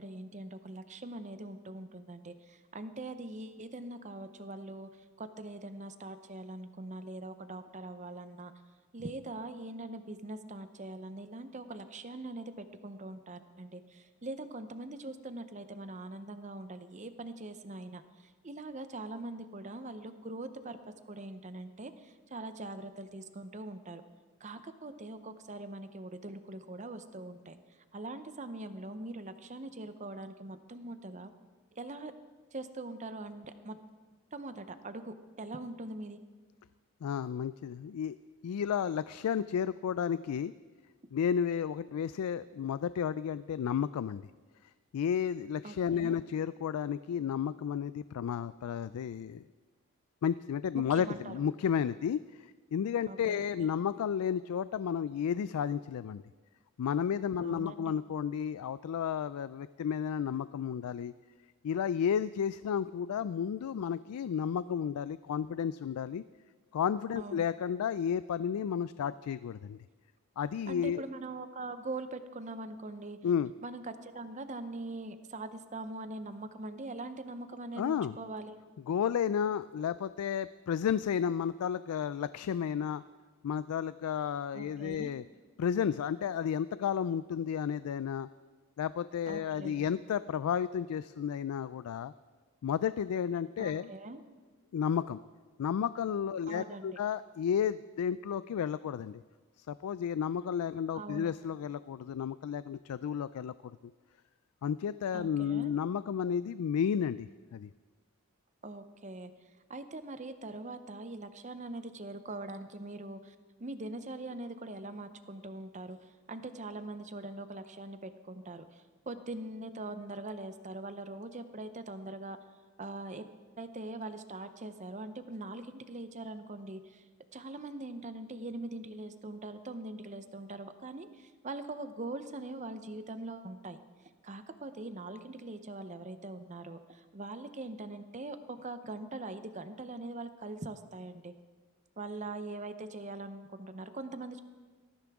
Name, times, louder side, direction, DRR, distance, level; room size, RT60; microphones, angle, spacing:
voice 1, 0.0-4.9 5.2-8.5 8.9-20.8 21.1-24.0 24.4-27.6 27.9-31.3 31.7-32.1 32.5-33.8 34.3-36.2 45.6-46.2 50.7-51.3 53.1-53.7 57.4-57.9 67.1-67.4 70.7-73.2 73.6-78.5 84.5-85.1 89.3-89.9 93.6-94.2 96.5-97.0 100.9-101.3 105.1-105.7 108.6-109.3 109.7-113.3 113.6-122.4 122.8-123.2 123.6-127.1 127.3-133.8 134.2-141.3 142.0-144.4, right 2 dB, 35° right, 10 dB, 0.7 m, -42 dB
voice 2, 37.0-38.2 38.4-40.5 41.1-44.2 44.9-49.4 50.2-52.2 52.7-56.2 56.8-61.1 61.6-66.2 66.7-69.8 70.4-71.0 73.2-73.5 77.8-78.1 78.9-83.0 83.4-85.2 85.6-88.3 88.8-92.1 92.6-93.9 94.7-95.2 95.6-99.2 99.6-103.5 104.6-107.7, left 8 dB, 85° left, 16 dB, 0.3 m, -32 dB
19.0 x 14.0 x 3.6 m, 1.4 s
head